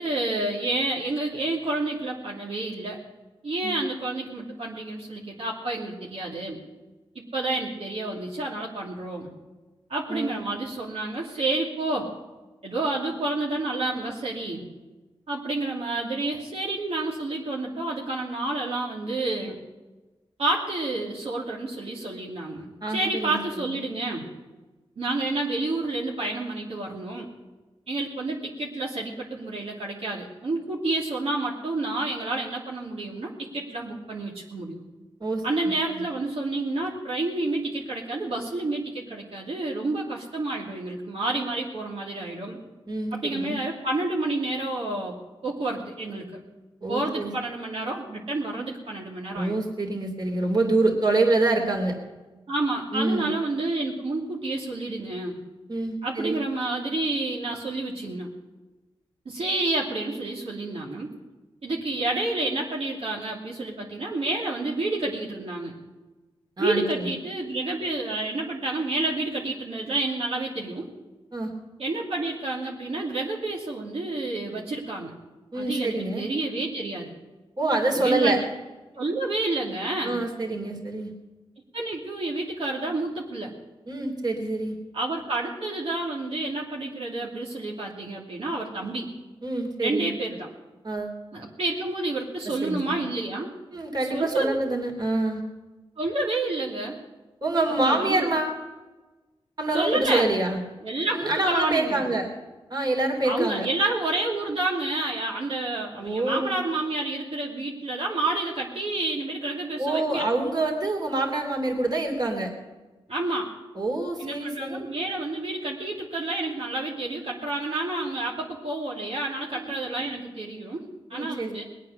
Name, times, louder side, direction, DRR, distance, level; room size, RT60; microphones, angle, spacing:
voice 1, 0.0-3.0 3.4-6.6 7.3-9.3 9.9-12.1 12.6-14.6 15.3-19.6 20.4-24.3 25.0-27.3 27.9-34.8 35.4-42.6 43.1-45.1 45.4-46.4 46.9-49.6 52.5-55.4 56.0-58.3 59.2-61.1 61.6-65.7 66.6-70.9 71.8-75.1 75.5-77.1 77.9-78.5 78.9-80.2 81.7-83.5 84.9-89.1 89.8-90.5 91.3-93.5 94.0-94.6 96.0-97.0 97.8-98.3 99.7-100.3 100.8-102.1 103.2-110.2 113.1-113.5 114.2-121.6, right 2 dB, 75° right, -4 dB, 2.6 m, -29 dB
voice 2, 10.1-10.4 22.8-23.7 35.2-36.0 42.9-43.6 46.8-47.3 49.3-52.0 52.9-53.3 55.7-56.4 66.6-67.1 71.3-71.5 75.5-76.2 77.6-78.4 80.0-81.1 83.9-84.7 89.4-90.1 90.8-91.2 92.6-93.0 93.7-95.4 97.4-98.6 99.6-100.6 101.1-102.3 102.7-103.7 106.0-106.6 109.8-112.5 113.7-114.8 119.5-119.7 121.1-121.6, right 2 dB, 45° right, 2 dB, 3.1 m, -26 dB
20.5 x 8.5 x 6.6 m, 1.2 s
cardioid pair, 65°, 10 cm